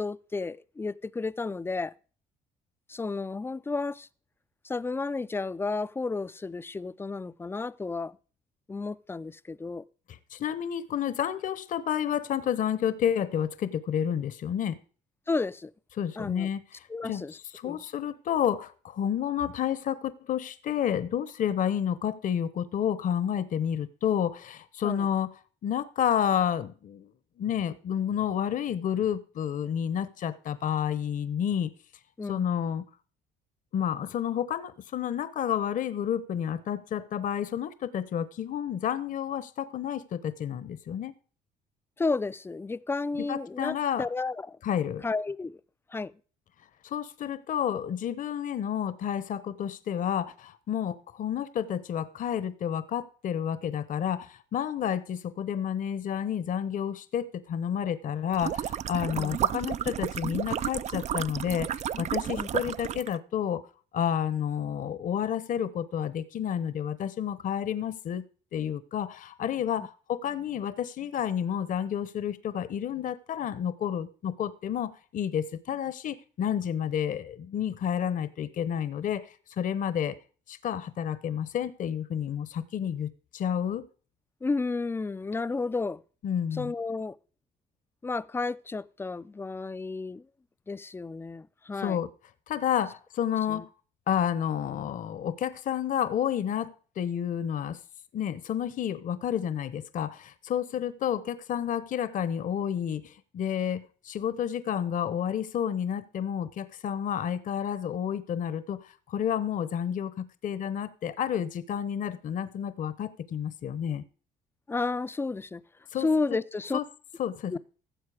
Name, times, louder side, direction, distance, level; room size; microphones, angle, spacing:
voice 1, 0.0-1.9 2.9-4.1 4.6-8.2 8.7-9.8 15.3-15.7 16.2-16.5 16.9-17.4 17.6-17.8 24.8-25.1 32.2-32.6 42.0-44.6 45.0-45.6 45.9-46.1 59.1-59.4 62.3-62.5 69.8-69.9 84.4-86.0 86.5-87.2 88.0-90.2 90.7-92.0 93.5-93.6 114.7-115.6 115.9-116.8 117.5-117.6, left 3 dB, 15° left, 0.4 m, -32 dB
voice 2, 10.1-14.8 16.0-17.2 17.5-25.3 25.6-27.1 27.4-31.7 32.3-32.8 33.7-41.1 43.2-44.1 44.6-45.0 46.8-63.6 63.9-68.2 68.5-80.2 80.5-83.9 86.2-86.7 91.8-92.1 92.5-93.7 94.1-97.8 98.1-114.0 115.9-116.1 116.7-116.8 117.2-117.6, left 9 dB, 50° left, 0.9 m, -30 dB
sound 1, 58.3-63.2, right 9 dB, 40° right, 0.4 m, -32 dB
15.0 x 7.4 x 4.9 m
cardioid pair, 110°, 17 cm